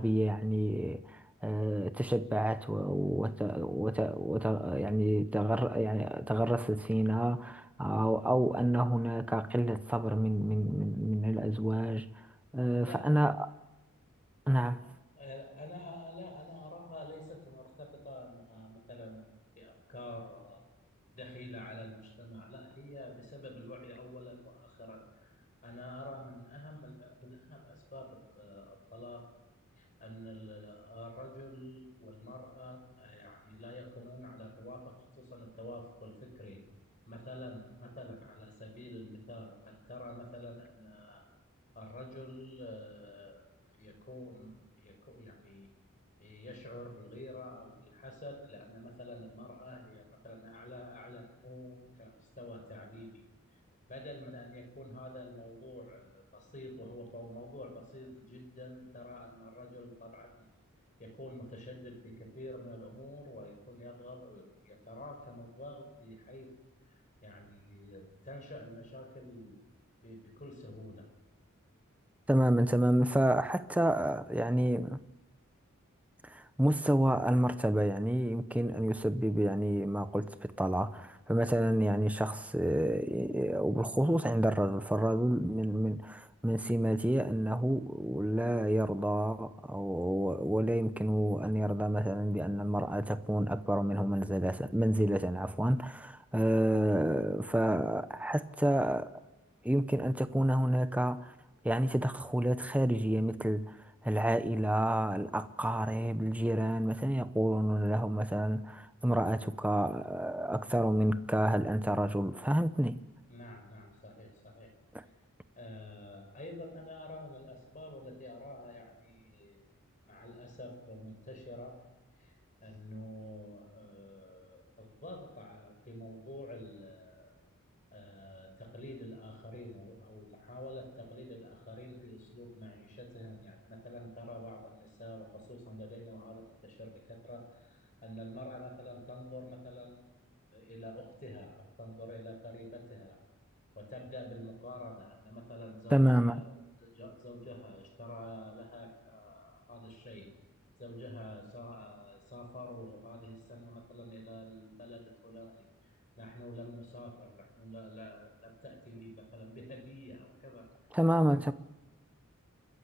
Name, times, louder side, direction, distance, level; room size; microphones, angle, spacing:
voice 1, 0.0-12.1 12.5-13.5 14.5-14.8 72.3-75.0 76.2-99.1 99.6-101.3 101.6-103.8 104.0-113.0 145.9-146.4 160.9-161.5, right 1 dB, 5° right, 0.8 m, -29 dB
voice 2, 12.8-13.4 14.8-19.3 19.6-20.6 21.1-29.3 29.8-36.6 37.1-41.2 41.8-43.4 43.7-45.7 46.2-53.2 53.9-60.5 61.0-66.5 66.9-69.6 70.0-71.1 113.3-114.7 115.6-119.6 120.1-121.8 122.2-122.4 122.6-127.3 127.9-140.0 140.5-143.2 143.7-150.3 150.8-160.7 161.3-161.4, left 1 dB, 35° left, 5.5 m, -48 dB
29.5 x 14.5 x 8.1 m
head